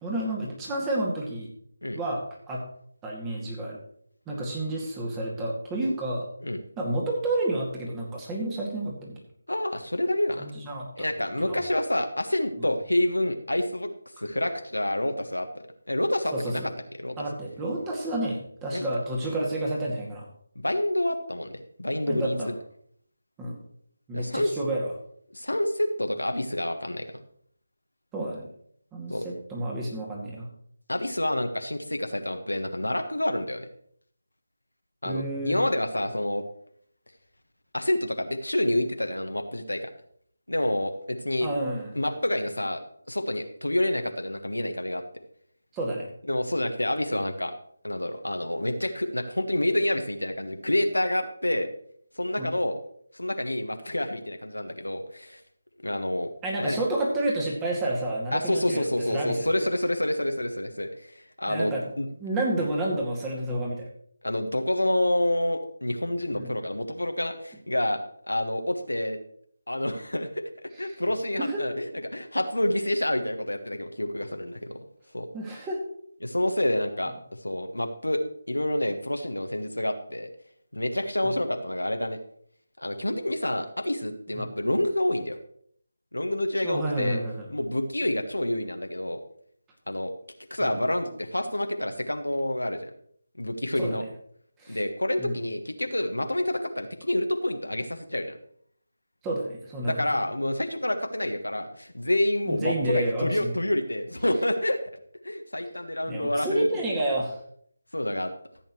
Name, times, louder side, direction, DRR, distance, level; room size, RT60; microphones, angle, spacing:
voice 1, 0.0-1.5 1.9-2.2 2.5-2.6 3.0-3.8 4.3-6.3 6.8-9.2 10.4-11.1 11.4-11.6 16.3-16.7 17.2-20.3 22.1-22.5 23.4-23.6 24.1-24.9 28.1-28.5 28.9-30.5 35.0-35.6 41.4-41.9 45.7-46.1 52.4-52.5 56.4-59.5 61.5-61.9 62.2-63.8 66.3-66.5 71.4-71.6 75.3-75.8 84.3-84.5 86.6-87.5 90.6-90.7 93.8-93.9 94.6-94.8 95.2-95.4 99.2-100.0 102.4-103.5 106.1-107.4, right 1 dB, 10° right, -2 dB, 2.2 m, -30 dB
voice 2, 9.5-10.5 11.0-13.9 14.2-15.5 15.9-16.6 17.0-17.2 18.7-18.9 20.5-22.5 24.1-24.5 25.3-27.1 29.1-29.3 30.9-33.7 35.0-36.4 37.7-39.9 40.5-41.5 41.9-42.8 43.1-45.0 46.3-47.5 47.8-51.7 52.1-52.7 53.1-55.4 55.8-56.3 56.6-56.8 58.3-62.1 64.2-69.2 69.7-70.4 70.8-74.8 75.1-75.3 76.2-77.1 77.4-78.2 78.5-80.3 80.7-82.2 82.8-85.4 86.1-87.2 87.5-89.2 89.9-90.1 90.5-92.9 93.4-94.0 94.7-98.4 99.8-104.8 105.2-106.7 107.9-108.3, left 1 dB, 90° left, 6 dB, 1.4 m, -28 dB
14.0 x 8.6 x 3.1 m, 0.64 s
figure-of-eight pair, 160°, 0 cm